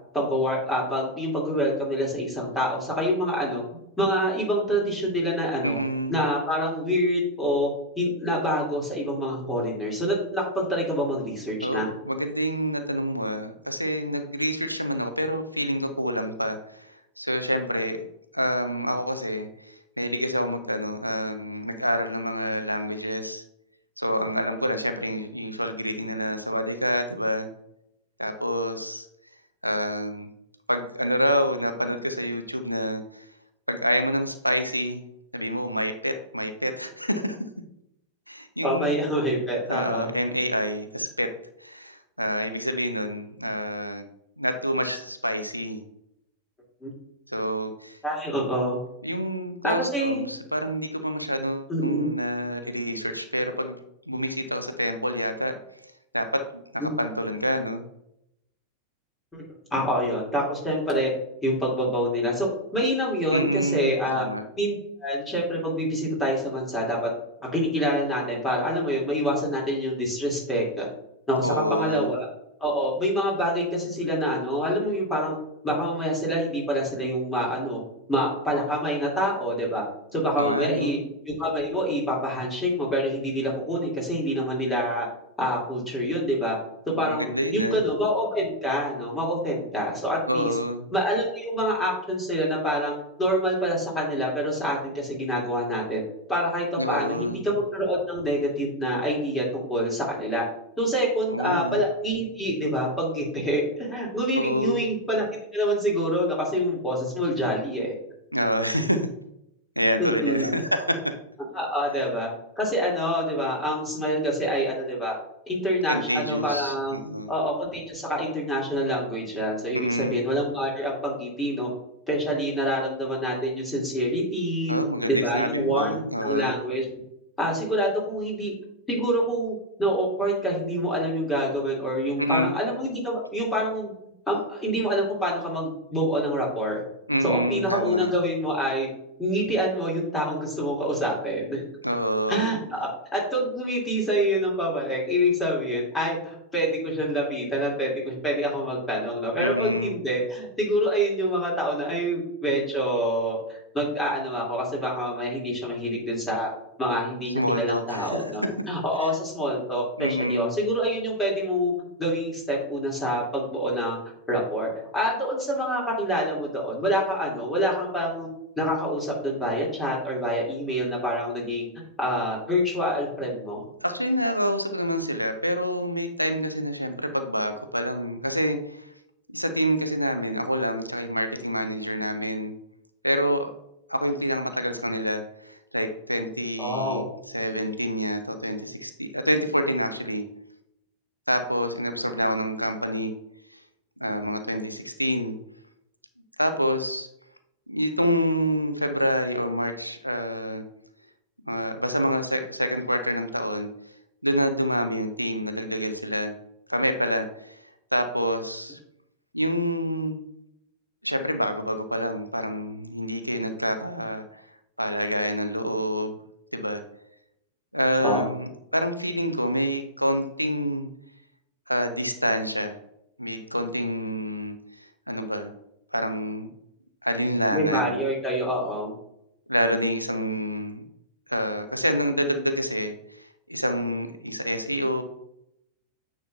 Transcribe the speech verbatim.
pagwawa ah, pag yung pagwe-welcome nila sa isang tao saka yung mga ano, mga ibang tradisyon nila na ano, Mm. na parang weird o hin na bago sa ibang mga foreigners. So, nag nakapag-try ka bang mag-research na? Oo, maganda yung natanong mo, ah, kasi nag-research naman ako pero feeling ko kulang pa. So, siyempre, um, ako kasi mahilig kasi ako mag-ano, um, nag-aral ng mga languages. So, ang alam ko lang siyempre yung usual greeting na na "Sawadee ka," 'di ba? Tapos, um, 'pag ano raw, napanood ko sa YouTube na 'pag ayaw mo ng spicy, sabihin mo, "My pet, my pet." Yung Papay umipit, oo, oo. M A I ta's pet. Ah, ibig sabihin nun, ah, not too much spicy. Hmm. So, Ay, oo. yung Ah, kasi customs parang hindi ko pa masyadong Mm. nare-research pero 'pag bumisita ako sa temple yata dapat Hmm. nakapantalon ka 'no? Mm, oo yun. Tapos siyempre yung pagba-bow nila. So, mainam yun kasi, Mm, ah, tama. minsan siyempre 'pag bibisita tayo sa bansa dapat, ah, kinikilala natin para alam mo yun, maiwasan natin yung disrespect 'no. Saka Oo. pangalawa, oo, may mga bagay kasi sila na ano, alam mo yung parang baka mamaya sila hindi pala sila yung ma-ano, ma pala-kamay na tao, 'di ba? So, baka Oo nga mamaya, 'no? i yung kamay mo ipapa-handshake mo pero hindi nila kukunin kasi hindi naman nila, ah, culture yun, 'di ba? So, parang Maganda yun, yung ah. gano'n ma-o-offend ka 'no, ma-offend ka. So, at least Oo. ma alam mo yung mga actions nila na parang normal pala sa kanila pero sa atin kasi ginagawa natin para kahit papaano hindi Oo. ka magkaroon ng negative na idea tungkol sa kanila. So, second, Oo ah, nga. pala ngingiti 'di ba, pagngiti. Ngumimi Oo. ngumingiti palangiti ka naman siguro 'no, kasi yung boses mo jolly, eh. Oo. Ayan, tuloy Mm. na. Oo, 'di ba? Kasi ano 'di ba, ang smile kasi ay ano 'di ba, internatio ano Contagious, parang oo. oo, contagious saka international language yan. So, ibig Mm. sabihin walang bother ang pagngiti 'no, specially nararamdaman natin yung sincerity, Oo, 'di maganda yung ba, yung sinabi mo, ah, warmth ng oo. language. Ah, sigurado kung hindi siguro kung na-o-awkward ka, hindi mo alam yung gagawin or yung parang Mm. alam mo hindi ka yung parang, um, hindi mo alam kung paano ka mag-buo ng rapport. So, ang Mm, pinakaunang tama. gawin mo ay ngitian mo yung taong gusto mong kausapin. Oo. Oo, at kung ngumiti sa'yo yun ng pabalik, ibig sabihin, ay puwede ko siyang lapitan at puwede ko puwede akong magtanong 'no. Pero 'pag Mm. hindi, siguro ayun yung mga tao na, ay medyo mag-aano ako kasi baka mamaya hindi siya mahilig din sa mga hindi niya Small kilalang talk. tao 'no. Oo, sa small talk especially, oo. Mm. Siguro ayun yung puwede mong gawing step una sa pagbuo ng rapport. Ah, doon sa mga kakilala mo doon, wala kang ano, wala kang bang nakakausap dun via chat or via email na parang naging, ah, virtual friend mo? Actually, nakakausap naman sila pero may time kasi na siyempre 'pag bago pa lang kasi sa team kasi namin ako lang tsaka yung marketing manager namin. Pero ako yung pinakamatagal sa kanila, like twenty Wow. seventeen yata o twenty sixteen, ah, twenty fourteen actually. Tapos in-absorb na ako ng company, ah, mga twenty sixteen. Tapos itong February or March, ah, mga basta mga sec second quarter ng taon, dun na dumami yung team, nadagdagan sila, kami pala. Tapos yung siyempre bago-bago pa lang parang hindi kayo nagkakapalagayan ng loob, 'di ba? Oh. Um, parang feeling ko may konting, ah, distansiya, may konting ano ba, parang May alinlangan. barrier kayo, oo. Lalo na yung isang, ah, kasi ang nagdadagdag kasi isang isa S-E-O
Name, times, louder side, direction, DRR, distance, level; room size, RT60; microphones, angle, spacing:
voice 1, 0.1-3.6 4.0-5.8 6.1-7.7 8.0-11.9 38.6-40.1 46.8-46.9 48.0-48.8 49.6-50.2 51.7-52.1 56.8-56.9 59.7-61.1 61.4-62.5 62.7-64.3 64.5-64.8 65.0-67.1 67.4-70.9 71.3-72.3 72.6-75.3 75.6-77.8 78.1-79.8 80.1-81.0 81.3-85.1 85.4-86.6 87.0-90.5 90.9-92.9 93.2-96.0 96.3-100.4 100.8-105.2 105.5-107.9 110.0-110.5 111.5-112.3 112.6-115.2 115.5-117.0 117.3-121.7 122.1-124.7 125.1-126.8 127.4-128.5 128.9-133.9 134.3-136.8 137.2-138.9 139.2-141.6 142.3-156.5 156.8-161.7 162.0-164.0 164.3-168.3 168.6-171.7 172.0-173.6 186.6-187.1 218.0-218.2 227.5-228.9, equal, 15° left, -3 dB, 2.3 m, -26 dB
voice 2, 5.6-6.2 11.6-18.0 18.3-23.4 24.0-27.5 28.2-29.1 29.6-30.3 30.7-33.3 33.7-35.0 35.3-37.4 38.3-38.9 39.7-41.3 41.6-44.1 44.4-45.8 47.3-48.0 49.0-53.7 54.1-55.5 56.1-57.8 63.3-64.4 71.4-72.1 80.4-81.0 86.9-87.8 90.3-90.8 96.7-97.4 101.3-101.8 104.3-104.8 108.3-109.1 109.8-111.1 115.9-117.3 119.7-120.3 124.7-126.6 132.2-132.6 137.1-138.1 141.8-142.5 149.4-150.0 157.3-158.2 160.0-160.5 173.8-178.9 179.3-182.5 183.0-183.5 183.9-187.1 187.3-190.2 191.3-193.1 193.5-193.6 194.0-195.4 196.4-197.1 197.7-200.6 201.5-203.7 204.2-206.3 206.7-207.6 207.9-208.8 209.3-210.2 211.0-214.4 214.8-216.2 216.5-216.8 217.7-220.9 221.7-222.8 223.2-225.5 225.9-226.5 227.0-228.0 229.5-230.8 231.3-235.0, equal, 90° right, 9 dB, 0.6 m, -27 dB
8.9 x 5.8 x 2.3 m, 0.78 s
figure-of-eight pair, 90°, 0 cm